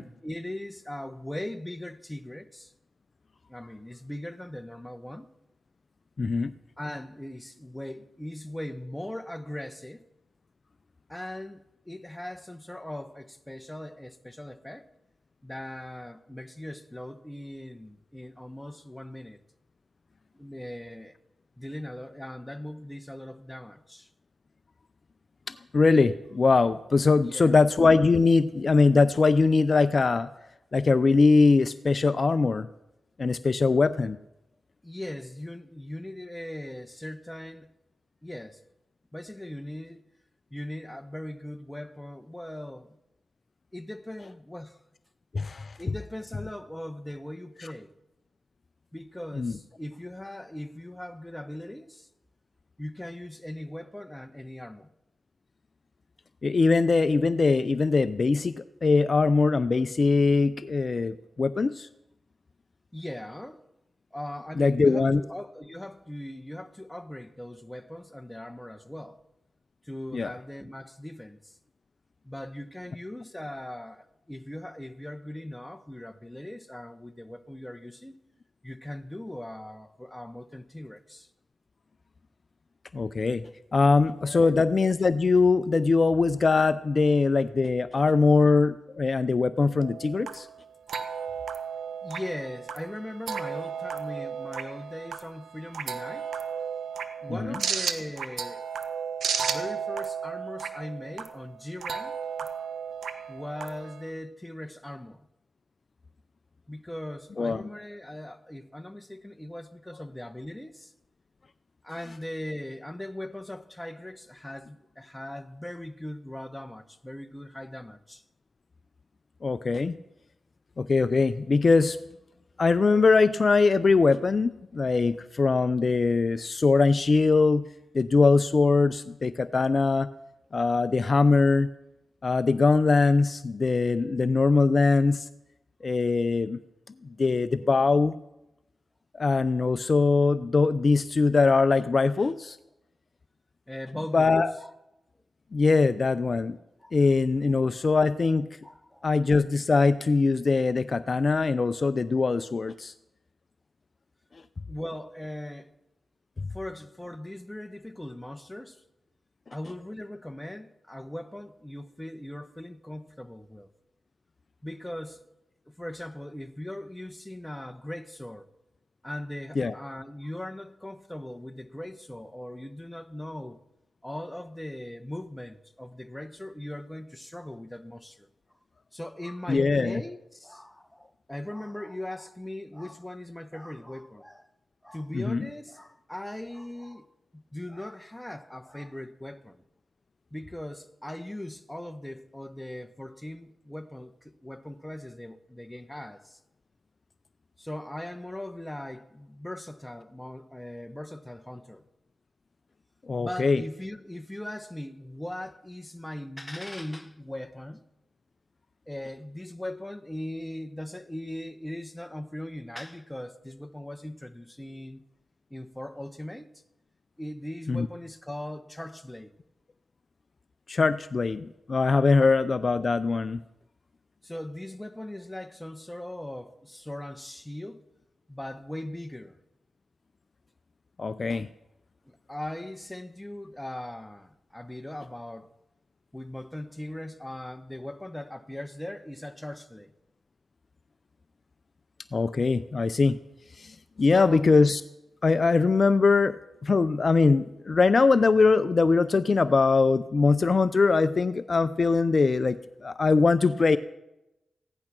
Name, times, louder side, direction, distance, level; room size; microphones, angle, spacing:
voice 1, 0.0-2.7 3.5-5.3 6.8-10.0 11.1-14.9 15.4-19.4 20.3-21.2 21.6-24.1 27.2-27.5 34.8-37.7 38.2-38.6 39.1-40.0 40.5-43.0 43.7-44.8 45.8-47.9 48.9-52.1 52.8-54.9 62.9-63.6 64.1-69.2 69.8-71.5 72.2-78.2 78.6-81.3 84.2-84.6 92.0-96.3 97.2-98.7 99.4-102.2 103.3-105.3 106.7-110.9 111.8-118.2 143.7-144.7 146.8-146.9 148.6-149.1 154.7-155.7 156.4-158.8 159.5-163.7 164.6-165.2 165.7-168.5 169.0-173.6 174.0-178.3 178.9-184.5 184.8-187.1 187.3-189.6 190.3-196.4 197.6-201.8 203.2-207.8 208.9-215.0 215.5-216.6 217.2-219.3 224.2-227.8 228.3-229.4 232.0-235.5 236.1-239.9 244.1-244.5, left 1 dB, 10° left, 1.2 m, -39 dB
voice 2, 6.2-6.5 25.5-30.3 30.7-32.7 33.2-34.2 45.3-45.7 49.4-49.5 56.4-61.9 64.6-65.2 70.1-70.3 82.9-90.5 97.3-97.6 107.4-107.7 119.4-119.9 120.8-122.0 122.6-127.7 127.9-130.1 130.5-131.7 132.2-135.3 135.8-136.6 137.2-138.1 139.2-142.6 144.1-144.5 145.5-146.6 146.9-148.5 149.0-152.9 169.6-169.7 179.5-180.0 185.1-185.5 203.1-203.6 217.7-217.9 220.7-223.4 231.0-231.5 242.1-243.2 243.6-244.8 245.2-246.4 246.6-252.6 252.8-253.8, left 4 dB, 55° left, 0.5 m, -22 dB
sound 1, 89.8-104.1, right 6 dB, 85° right, 1.1 m, -34 dB
16.0 x 10.5 x 6.1 m
cardioid pair, 45°, 0 cm